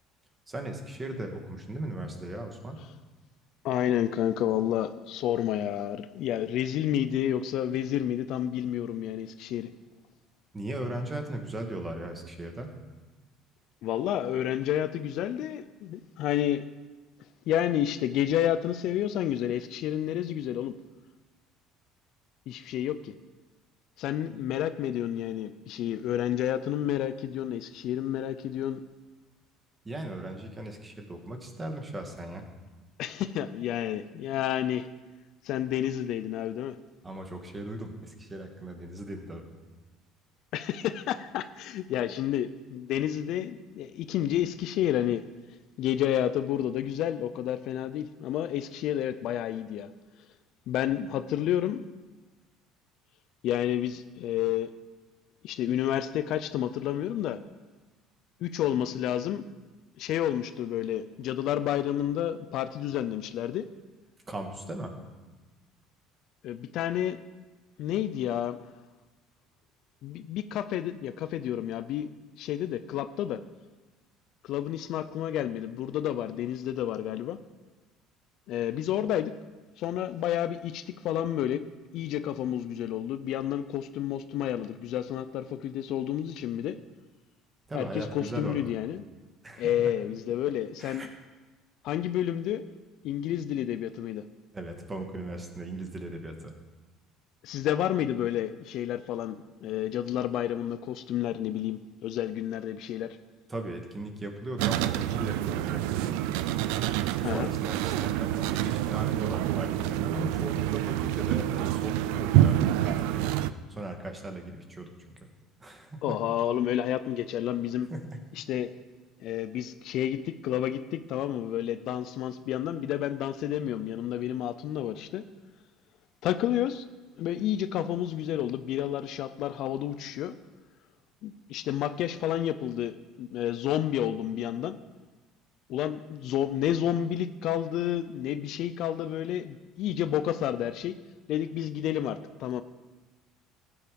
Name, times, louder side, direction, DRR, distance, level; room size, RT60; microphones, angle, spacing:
voice 1, 0.5-2.8 10.5-12.7 29.8-32.5 37.0-39.4 64.3-64.9 87.7-88.7 89.4-89.9 90.8-91.1 94.5-96.5 103.5-106.2 107.2-113.4 113.7-115.3 115.6-116.2 117.9-118.2, right 1 dB, 15° right, 4 dB, 1.8 m, -38 dB
voice 2, 3.6-9.7 13.8-16.7 17.5-20.8 22.5-23.1 24.0-28.8 33.0-34.9 35.4-36.8 40.5-45.2 45.8-49.9 50.7-51.8 53.4-54.8 55.4-57.4 58.4-59.4 60.0-63.7 66.4-67.2 67.8-68.6 70.0-72.1 72.4-73.4 74.4-77.4 78.5-79.3 79.8-81.6 81.9-86.8 87.7-89.0 89.6-91.1 91.8-92.6 93.0-94.2 97.4-103.2 107.2-107.5 116.0-117.9 118.3-118.7 119.2-125.2 126.2-126.9 127.2-130.3 131.2-134.8 135.7-141.0 141.3-142.6, left 11 dB, 60° left, 12 dB, 0.6 m, -30 dB
sound 1, 104.6-113.5, right 13 dB, 90° right, 0.5 m, -27 dB
15.0 x 9.6 x 5.3 m, 1.2 s
cardioid pair, 130°, 0 cm